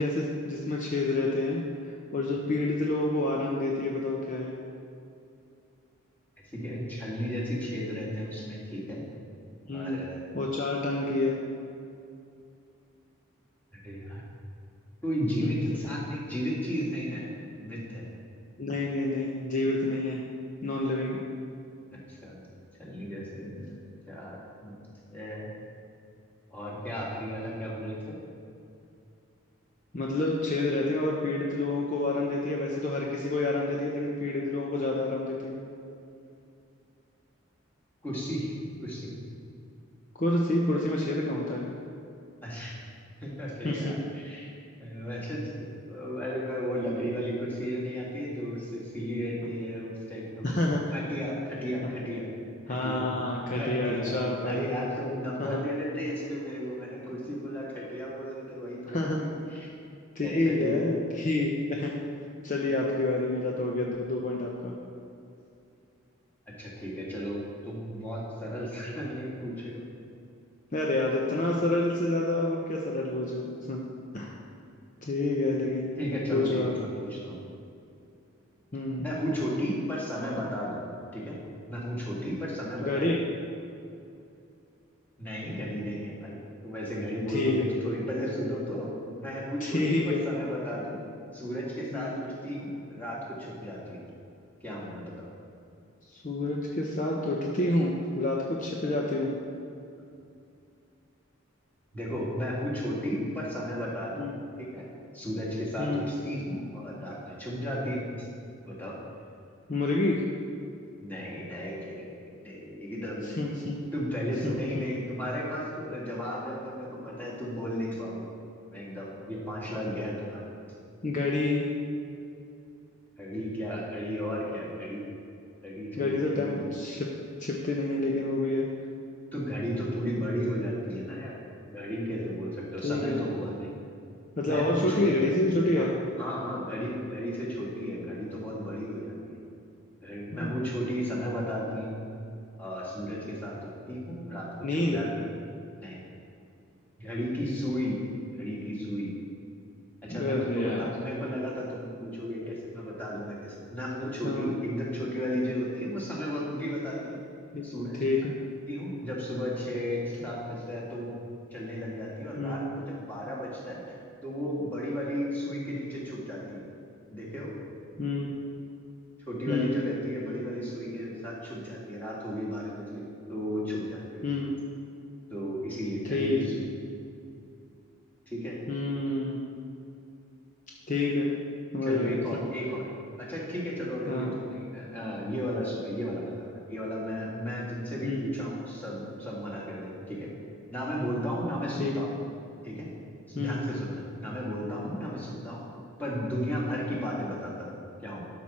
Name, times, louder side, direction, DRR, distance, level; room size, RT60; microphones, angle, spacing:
voice 1, 0.0-1.6 2.1-4.6 9.7-10.0 10.3-11.4 15.4-15.5 18.6-20.2 20.6-21.2 29.9-35.6 40.2-41.7 43.6-43.9 50.4-50.9 52.7-54.7 55.4-55.6 58.9-59.2 60.2-61.9 62.4-64.7 70.7-73.8 74.1-74.3 75.0-75.9 76.3-76.7 78.7-79.1 82.8-83.2 87.3-87.6 89.6-90.2 91.9-92.2 96.1-99.4 104.2-104.3 105.8-106.0 109.7-110.2 113.4-113.8 114.4-114.6 121.0-121.7 126.0-127.1 127.4-128.7 132.8-133.2 134.4-135.9 140.3-140.6 144.6-145.0 150.1-150.9 154.2-154.5 157.5-157.7 158.0-158.4 162.4-162.6 168.0-168.3 169.5-169.8 174.2-174.5 176.1-176.6 178.7-179.4 180.9-181.3 181.7-182.4 184.1-184.4 188.0-188.3 191.8-192.0 193.3-193.6, left 2 dB, 40° left, -2 dB, 0.7 m, -28 dB
voice 2, 6.5-9.0 9.6-10.2 13.7-14.2 15.0-17.3 17.6-18.0 21.9-22.4 22.8-24.8 25.1-25.5 26.5-28.1 38.0-38.5 38.8-39.1 42.4-42.8 43.2-44.5 44.8-50.5 50.9-52.2 52.7-53.0 53.5-54.2 54.4-59.7 60.2-60.8 61.2-61.3 66.6-69.8 76.0-77.4 79.0-80.8 81.1-81.4 81.7-83.3 85.2-91.0 91.3-94.0 94.6-95.3 101.9-104.3 104.6-104.8 105.1-108.1 108.7-109.0 111.0-113.7 113.9-118.3 118.7-120.4 123.2-125.0 125.6-126.5 129.3-131.4 131.7-133.7 134.4-135.3 135.8-135.9 136.2-139.4 140.0-142.0 142.6-145.3 145.8-146.0 147.0-148.0 148.3-149.1 150.0-157.2 157.6-157.9 158.7-161.2 161.5-163.8 164.2-166.7 167.1-167.5 169.3-173.0 173.3-174.2 175.3-176.7 178.3-178.6 181.8-182.9 183.2-190.3 190.7-192.1 192.6-192.9 193.3-195.6 196.0-197.7 198.0-198.3, equal, 10° left, -6 dB, 2.1 m, -34 dB
12.0 x 6.1 x 4.3 m, 2.5 s
head